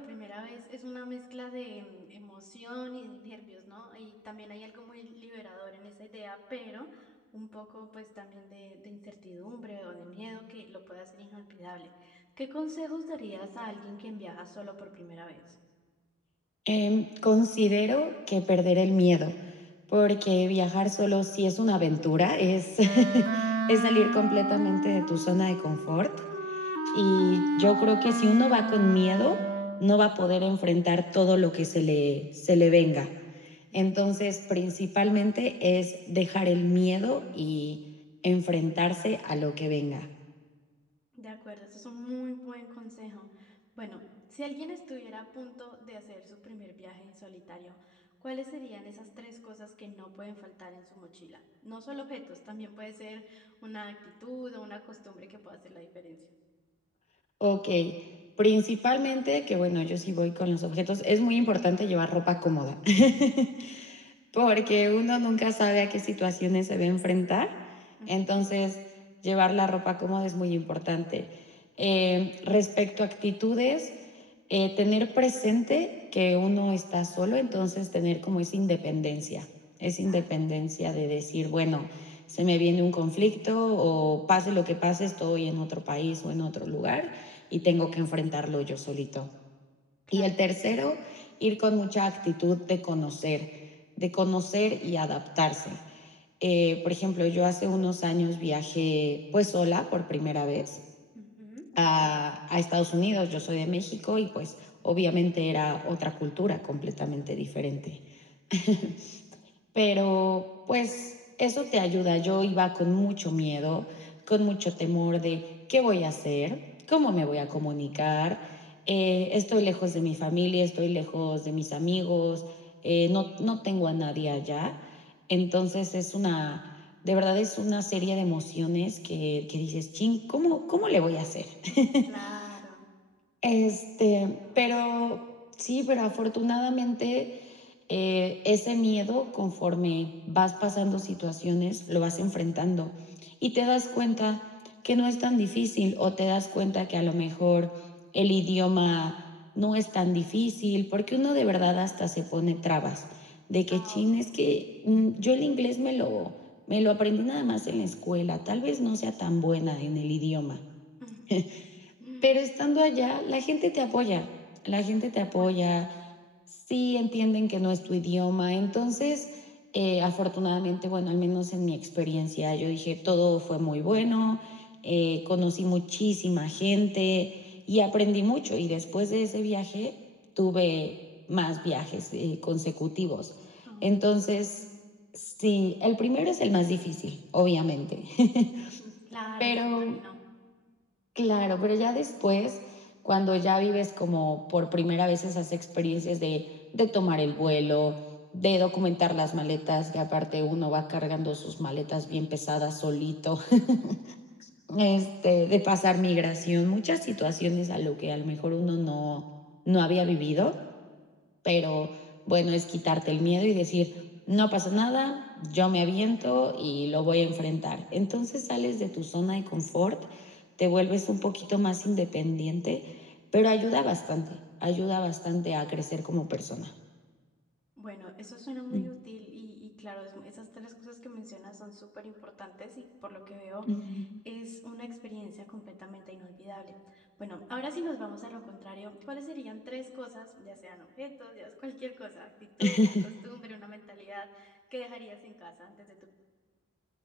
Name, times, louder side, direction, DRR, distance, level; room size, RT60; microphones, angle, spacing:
voice 1, 0.0-15.5 33.7-34.0 41.1-44.0 44.3-56.2 68.0-68.4 80.0-80.5 90.1-90.4 101.1-101.7 131.6-132.9 133.9-134.5 153.7-154.5 161.0-161.3 162.0-162.3 165.2-165.8 183.6-184.8 188.8-190.2 227.8-246.1, left 1 dB, 5° left, -2 dB, 3.0 m, -45 dB
voice 2, 16.7-26.1 26.4-29.4 29.8-37.8 38.2-40.1 57.4-57.9 58.4-68.8 69.2-73.9 74.1-74.2 74.5-79.5 79.8-89.3 90.1-100.8 101.7-109.2 109.7-111.1 111.4-116.6 116.9-132.3 133.4-135.2 135.6-144.4 144.8-147.9 148.1-149.3 149.6-156.3 156.7-160.6 161.3-161.9 162.2-164.3 164.6-166.1 166.7-179.9 180.4-180.9 181.3-184.6 185.1-188.8 189.4-190.0 191.2-198.0 198.3-204.1 204.4-209.2 209.7-210.6 211.4-226.7 228.7-228.8 233.7-234.2 242.6-243.0, left 2 dB, 30° left, 6 dB, 0.7 m, -27 dB
Wind instrument woodwind instrument, 22.8-30.0, right 2 dB, 50° right, 1.3 m, -30 dB
30.0 x 16.0 x 9.1 m, 1.4 s
head